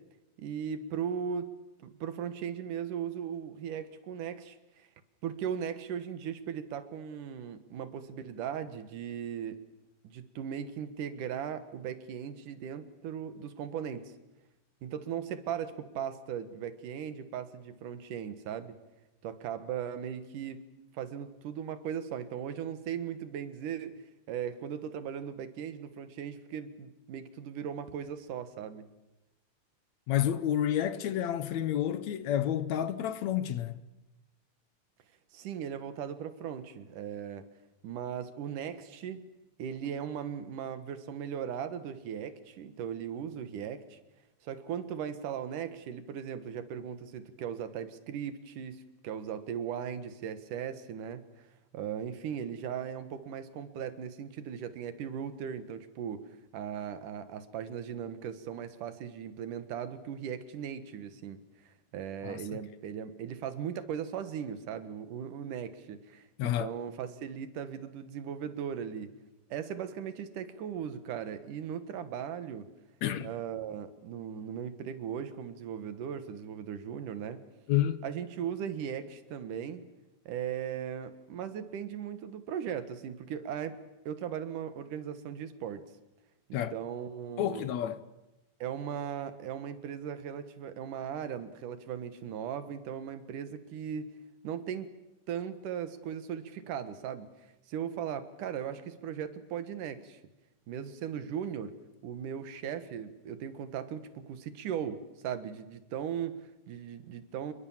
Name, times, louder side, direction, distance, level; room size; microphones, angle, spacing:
voice 1, 0.4-1.5 1.8-4.9 5.2-9.6 10.0-14.1 14.8-18.8 19.2-20.6 20.9-28.9 35.3-37.4 37.8-39.2 39.6-44.0 44.4-51.5 51.7-56.2 56.5-61.4 61.6-69.1 69.5-72.7 73.2-77.4 78.0-79.8 80.3-83.8 84.1-85.8 86.5-87.6 88.6-94.1 94.4-94.9 95.3-97.3 97.7-100.2 100.7-101.7 102.0-107.5, right 8 dB, 85° right, 3.1 m, -38 dB
voice 2, 30.1-33.8 62.2-62.4 66.4-66.7 73.0-73.3 77.7-78.0 86.5-86.7 87.4-88.0, left 11 dB, 70° left, 2.1 m, -30 dB
28.0 x 22.0 x 7.3 m
omnidirectional pair, 3.6 m